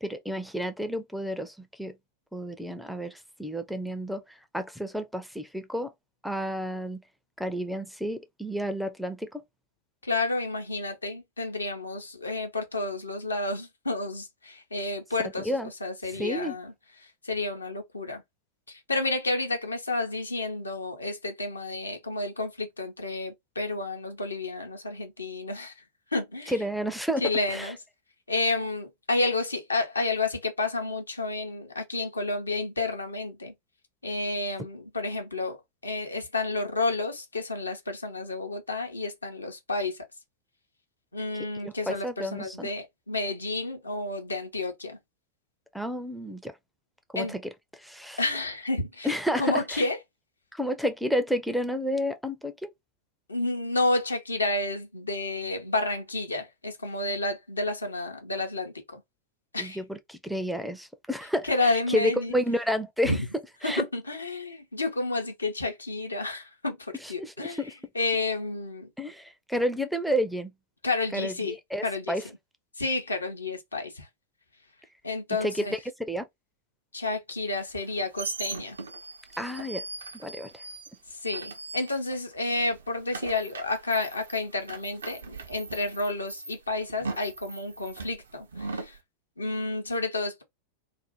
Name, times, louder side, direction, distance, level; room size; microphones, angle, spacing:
voice 1, 0.0-1.9 2.3-5.9 6.2-7.0 7.4-9.4 15.4-15.7 16.2-16.6 26.5-27.2 27.5-27.7 41.6-42.7 45.7-46.5 47.1-47.4 47.8-48.2 49.0-49.8 50.5-52.5 59.6-63.2 63.6-63.8 67.2-67.7 69.0-70.5 71.1-72.2 75.4-76.3 79.4-79.8 80.1-80.6, equal, ahead, 0.4 m, -30 dB
voice 2, 10.0-16.7 17.0-18.2 18.7-25.8 26.1-26.6 27.2-27.8 28.3-33.5 34.0-35.6 35.8-40.0 41.1-45.0 47.1-47.4 48.2-50.0 53.3-59.0 59.5-59.8 61.4-62.3 63.1-63.3 63.6-68.9 70.8-71.6 71.8-72.1 72.8-74.1 75.0-75.8 76.9-78.8 81.1-89.0 89.4-90.4, left 2 dB, 80° left, 0.6 m, -30 dB
sound 1, 77.7-82.3 82.6-89.0, right 4 dB, 70° right, 0.4 m, -40 dB
2.4 x 2.1 x 2.8 m
figure-of-eight pair, 90°, 0 cm